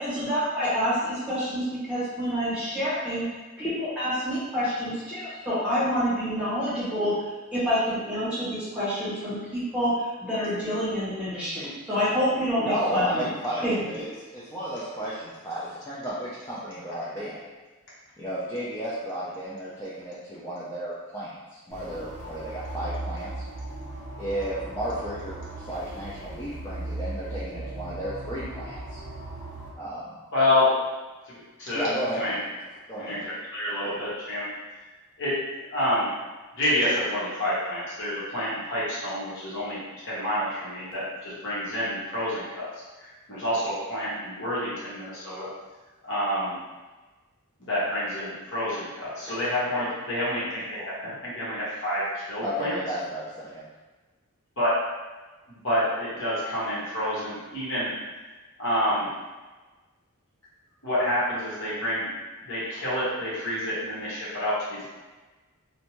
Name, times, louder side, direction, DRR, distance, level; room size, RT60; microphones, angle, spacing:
voice 1, 0.0-3.2 3.6-7.1 7.5-9.9 10.3-13.3 13.6-14.0, equal, 5° right, -11 dB, 1.0 m, -27 dB
voice 2, 12.6-14.1 14.3-17.4 18.2-23.3 24.2-29.0 29.8-30.2 31.7-32.4 32.9-33.2 33.8-33.9 52.4-53.6, right 1 dB, 15° left, -10 dB, 0.4 m, -33 dB
sound 1, 21.7-29.7, right 1 dB, 30° right, 0.6 m, -37 dB
voice 3, 30.3-30.8 31.6-31.9 32.2-32.4 33.0-34.5 35.2-35.4 35.7-36.1 36.6-42.7 43.0-45.5 46.0-46.6 47.6-52.8 54.6-54.8 55.5-57.9 58.6-59.1 60.8-62.1 62.4-64.9, left 1 dB, 55° left, -9 dB, 1.0 m, -28 dB
2.6 x 2.2 x 3.0 m, 1.2 s
head